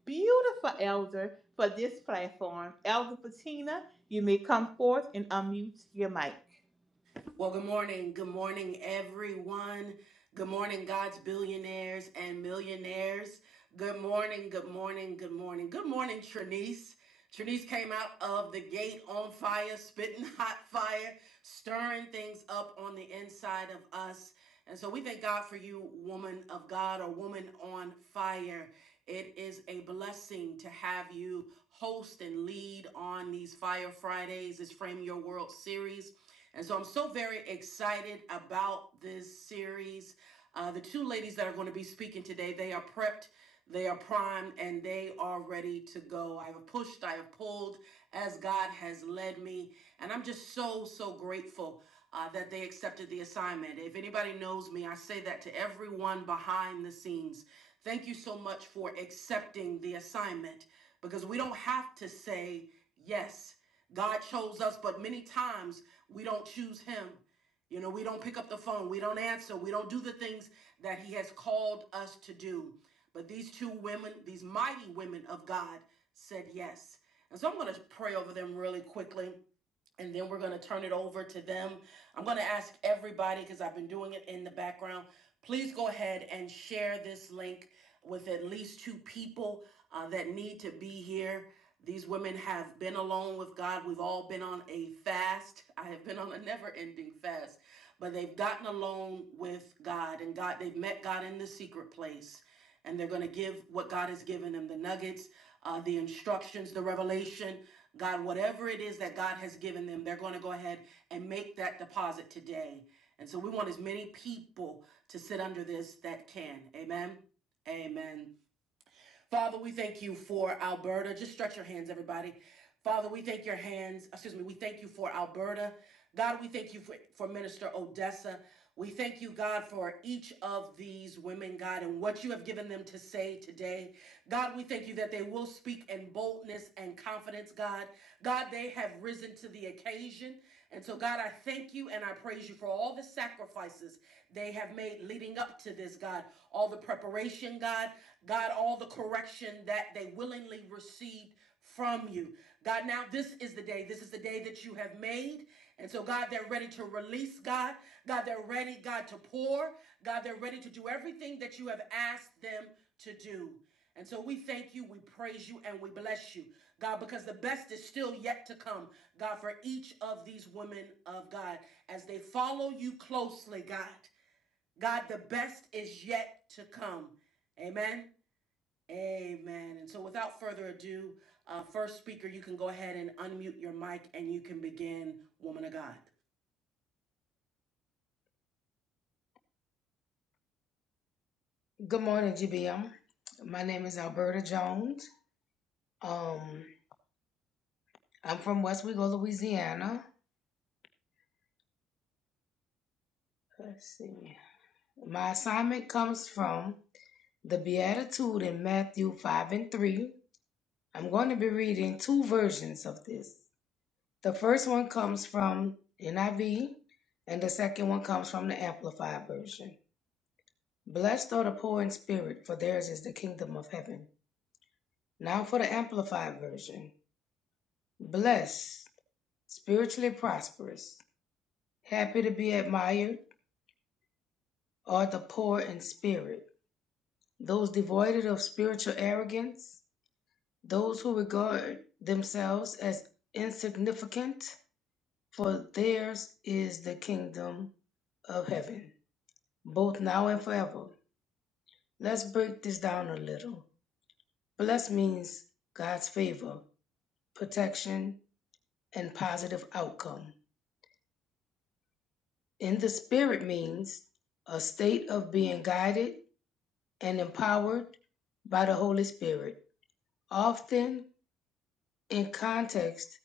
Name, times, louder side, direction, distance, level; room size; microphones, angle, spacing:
voice 1, 0.1-1.3 1.6-3.8 4.1-6.3, right 1 dB, 10° right, 1.3 m, -32 dB
voice 2, 7.4-62.6 63.0-63.5 63.9-67.2 67.7-72.7 73.1-75.8 76.2-76.9 77.3-79.4 80.0-95.5 95.8-112.8 113.2-117.2 117.7-118.3 118.9-162.7 163.0-163.6 164.0-174.0 174.8-177.1 177.6-178.1 178.9-181.1 181.5-185.1 185.4-186.0, right 5 dB, 60° right, 3.7 m, -39 dB
voice 3, 191.8-193.0 193.4-195.1 196.0-196.7 198.2-200.1 203.6-204.5 205.0-207.0 207.4-210.1 210.9-213.3 214.2-215.7 216.0-216.7 217.3-219.7 220.9-224.1 225.2-226.9 228.0-228.9 229.5-230.9 231.9-233.2 234.9-236.4 237.4-239.7 240.6-243.0 243.3-244.6 245.3-247.7 248.2-248.9 249.6-250.9 252.0-253.6 254.6-255.4 255.8-256.6 257.4-258.1 258.9-260.3 262.6-264.0 264.5-266.1 267.0-267.9 268.5-269.5 270.3-271.0 272.1-273.1, left 8 dB, 60° left, 1.9 m, -32 dB
16.0 x 9.2 x 4.3 m
cardioid pair, 100°, 0 cm